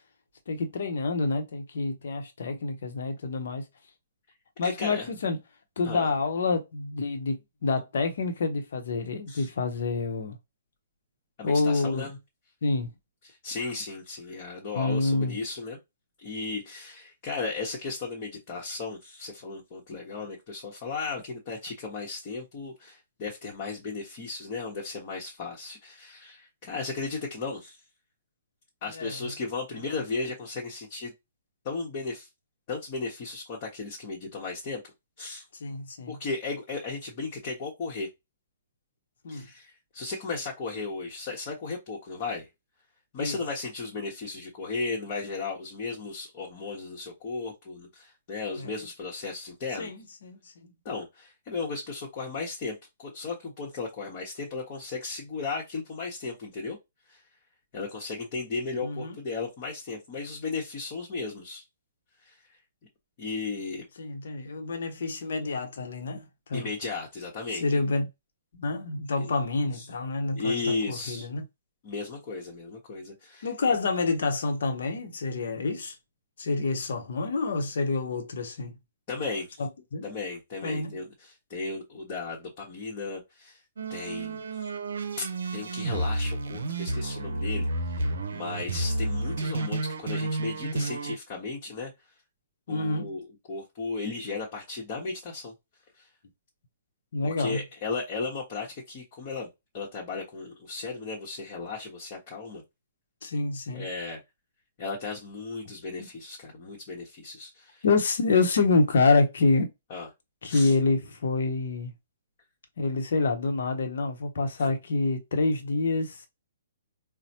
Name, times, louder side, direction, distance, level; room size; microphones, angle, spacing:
voice 1, 0.5-3.6 4.6-5.4 5.8-10.3 11.4-12.1 12.6-12.9 14.7-15.4 28.9-29.2 35.6-36.2 39.2-39.5 43.2-43.4 48.6-48.7 49.8-50.4 58.8-59.1 64.0-66.7 67.6-68.1 68.5-71.4 73.4-75.9 76.4-78.7 79.6-80.0 80.6-80.9 92.7-93.1 97.1-97.6 103.2-103.8 106.0-106.1 107.8-109.7 110.4-111.9 112.8-116.2, left 3 dB, 60° left, 0.9 m, -27 dB
voice 2, 4.6-5.1 5.8-6.1 9.3-9.5 11.4-12.2 13.2-15.8 16.2-27.8 28.8-31.1 31.6-32.3 32.7-35.4 36.1-38.1 39.3-42.5 43.1-49.9 50.8-56.8 57.1-57.2 57.7-61.6 62.2-62.6 63.2-63.8 66.5-67.8 69.2-69.3 69.7-69.9 70.3-71.3 71.8-73.5 79.1-79.6 80.0-83.6 83.9-84.7 85.2-91.9 92.7-95.5 96.0-96.1 97.2-99.5 99.7-102.6 103.7-104.2 104.8-107.8 109.9-110.1 110.5-110.8 114.6-114.7, left 4 dB, 40° left, 1.1 m, -35 dB
sound 1, 83.8-91.2, right 2 dB, 65° right, 0.6 m, -31 dB
4.1 x 2.2 x 2.7 m
figure-of-eight pair, 125°, 0 cm